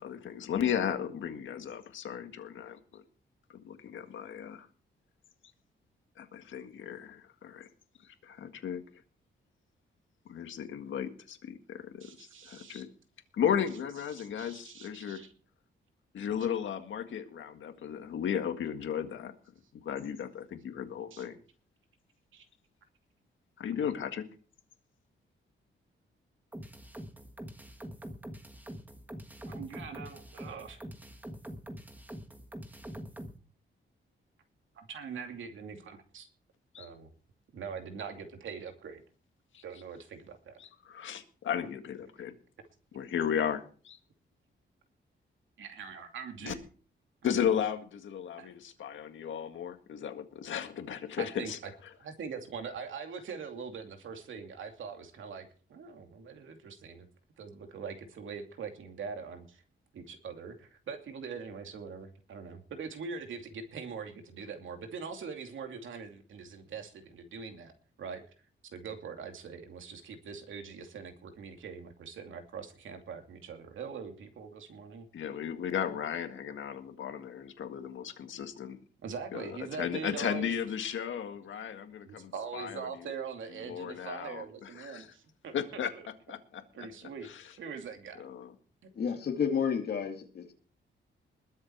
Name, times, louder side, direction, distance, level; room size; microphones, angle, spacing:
voice 1, 0.0-3.0 3.5-4.7 6.2-7.7 8.0-8.8 10.3-12.9 13.3-15.3 16.1-19.3 19.7-21.4 23.6-24.3 36.7-36.9 39.5-39.6 40.6-42.3 42.9-44.0 46.4-46.5 47.2-51.6 75.1-78.8 79.3-82.9 83.7-85.1 85.5-85.9 86.3-86.9 87.2-87.4 88.2-88.5, left 8 dB, 75° left, 1.9 m, -35 dB
voice 2, 12.0-12.8 14.2-15.3 21.1-21.2 22.3-22.5 29.5-30.8 34.7-36.3 36.8-37.1 37.5-39.0 39.6-40.6 45.6-46.7 48.4-48.5 51.2-51.7 52.0-57.1 57.4-59.6 59.9-67.7 68.0-68.2 68.7-75.1 79.0-80.5 82.0-86.0 86.7-87.3 87.6-88.2 88.8-88.9, right 6 dB, 75° right, 2.7 m, -42 dB
ultra hardcore beat sample, 26.5-33.4, equal, 10° right, 1.4 m, -44 dB
voice 3, 88.9-90.5, left 7 dB, 55° left, 2.6 m, -31 dB
21.0 x 7.6 x 4.7 m
wide cardioid pair, 175°, 20 cm